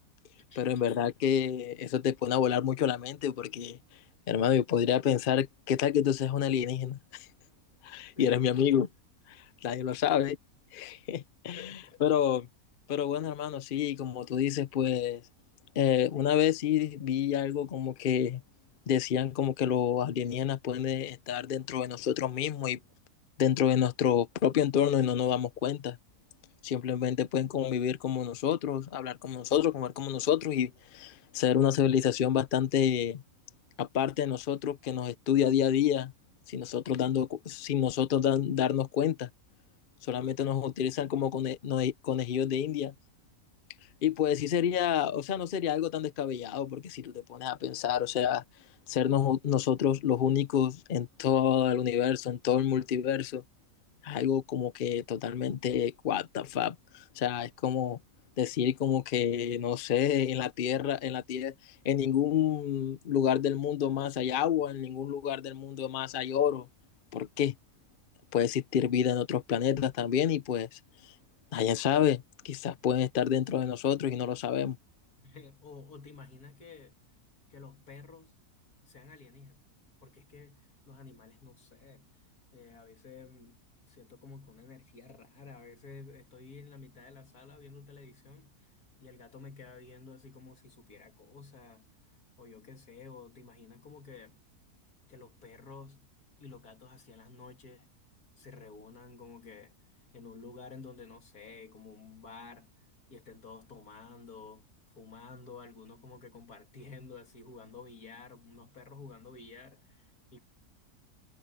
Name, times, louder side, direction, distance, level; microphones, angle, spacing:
voice 1, 0.0-0.7 8.1-8.6 11.0-11.1 11.5-12.0 75.2-77.0 77.5-78.3 78.9-79.7 80.0-82.1 82.5-88.6 89.0-91.9 92.4-94.4 95.1-96.1 96.4-97.9 98.4-99.7 100.1-102.7 103.1-104.7 104.9-110.4, left 4 dB, 75° left, 2.9 m, -51 dB
voice 2, 0.6-3.8 4.3-7.3 7.8-8.9 9.3-10.4 10.7-11.6 12.0-12.5 12.9-15.2 15.8-18.4 18.9-22.8 23.4-26.0 26.6-33.2 33.8-36.1 36.5-39.3 40.1-42.9 44.0-48.4 48.9-53.4 54.0-58.0 58.4-61.5 61.8-66.7 67.1-67.5 68.3-70.8 71.5-74.8, left 9 dB, 50° left, 0.6 m, -28 dB
omnidirectional pair, 1.6 m